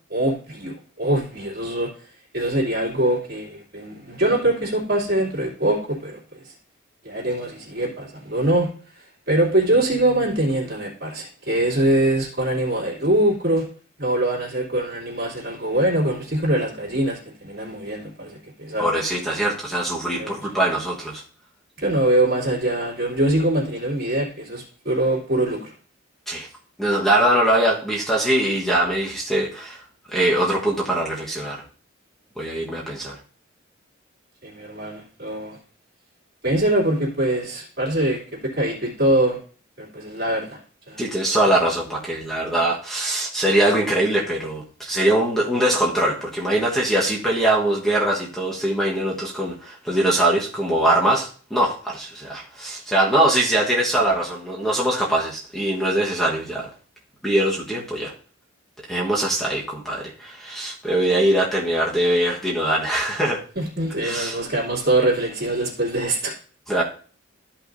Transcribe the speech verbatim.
Obvio, obvio, eso, eso sería algo que pues, yo no creo que eso pase dentro de poco, pero pues ya veremos si sigue pasando o no. Pero pues yo sigo manteniéndome, parce, que eso es con ánimo de lucro, no lo van a hacer con ánimo de hacer algo bueno, con un hijo de las gallinas que terminan muriendo, parece que pesado. Pobrecita, cierto, o sea, sufrir por culpa de nosotros. Yo no veo más allá, yo, yo sigo manteniendo mi idea, que eso es puro, puro lucro. Sí, la verdad no lo había visto así y ya me dijiste eh, otro punto para reflexionar. Voy a irme a pensar. Sí, mi hermano, so, piénselo porque pues, parece que pecadito y todo, pero pues es la verdad. O sea, sí, tienes toda la razón, pa' que la verdad sería algo increíble, pero sería un, un descontrol, porque imagínate si así peleábamos guerras y todo, usted imagina nosotros con los dinosaurios como armas, no, parce, o sea, o sea, no, sí, ya tienes toda la razón, no, no somos capaces y no es necesario, ya vivieron su tiempo, ya, tenemos hasta ahí, compadre. Me voy a ir a terminar de ver Dinodan. Sí, nos quedamos todos reflexivos después de esto. Claro.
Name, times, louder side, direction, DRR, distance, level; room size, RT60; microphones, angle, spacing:
voice 1, 0.1-1.9 2.3-6.2 7.0-8.7 9.3-13.7 14.0-18.9 20.2-20.7 21.8-25.7 34.4-35.6 36.4-38.2 38.5-39.4 39.8-40.6 40.9-41.0 63.5-66.3, right 1 dB, 50° right, -4 dB, 3.0 m, -23 dB
voice 2, 18.8-21.2 26.3-26.5 26.8-29.8 30.1-31.6 32.4-33.1 41.0-56.7 57.2-58.1 58.9-63.4 64.0-64.4 66.7-66.8, right 1 dB, ahead, -3 dB, 1.3 m, -22 dB
13.5 x 5.8 x 2.7 m, 0.42 s
head